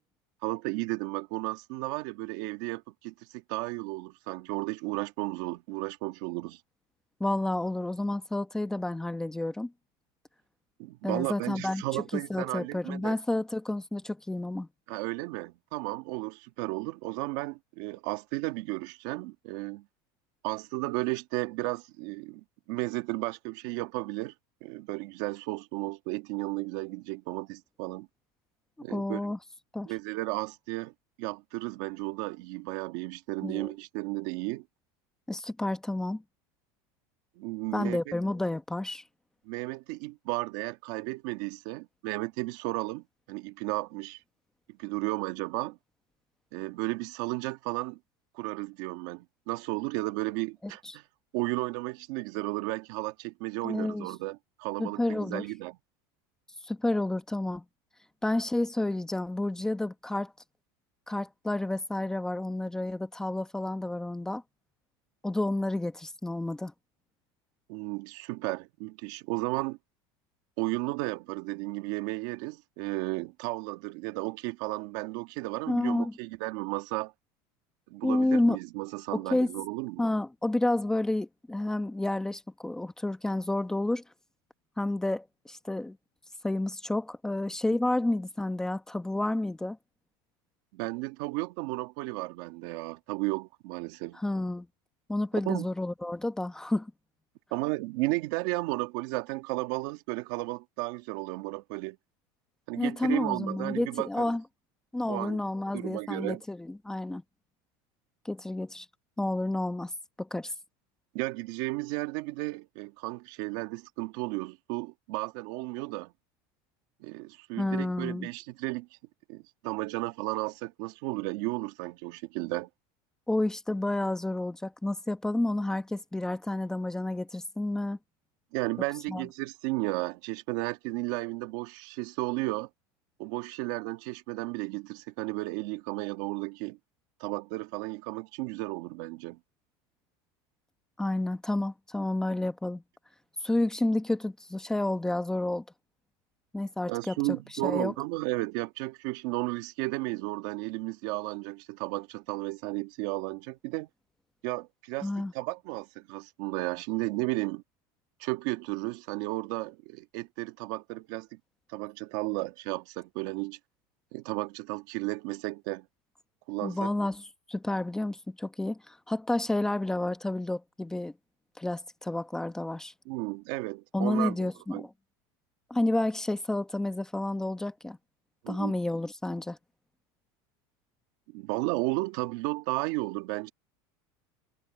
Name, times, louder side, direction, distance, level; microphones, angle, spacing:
voice 1, 0.4-6.6 10.8-13.2 14.9-19.8 20.4-24.3 24.6-28.1 28.8-29.2 29.8-30.9 31.2-34.6 37.4-38.2 39.4-44.2 44.7-45.8 46.5-48.0 48.3-51.0 51.3-55.8 67.7-69.8 70.6-77.1 77.9-80.1 90.7-94.2 95.4-95.7 97.5-102.0 102.7-104.3 105.1-105.4 105.7-106.4 111.1-116.1 117.0-118.9 119.3-122.7 128.5-132.7 133.2-136.8 137.2-139.4 146.9-153.9 154.4-157.6 158.2-161.4 161.7-163.6 164.1-165.9 166.5-166.9 173.0-174.8 178.4-178.7 181.3-183.5, right 22 dB, 60° right, 1.7 m, -34 dB
voice 2, 7.2-9.7 11.0-11.8 12.1-14.7 28.9-29.4 29.7-29.9 33.4-33.7 35.3-36.2 37.7-39.0 50.8-51.0 53.6-54.1 54.8-55.4 56.6-57.6 58.2-60.3 61.1-64.4 65.2-66.7 75.7-76.1 78.0-78.6 79.3-79.5 80.0-84.0 84.8-86.0 86.4-89.8 94.2-94.7 95.1-96.9 102.8-104.4 104.9-107.2 108.2-108.9 109.2-109.9 110.2-110.5 117.6-118.3 123.3-128.0 129.1-129.3 141.0-142.8 143.4-145.6 146.5-147.1 147.6-147.9 155.0-155.3 166.6-167.2 167.5-171.1 171.6-172.9 173.9-174.9 175.7-178.0 178.5-179.6, left 1 dB, 5° left, 1.0 m, -30 dB
supercardioid pair, 160°, 12 cm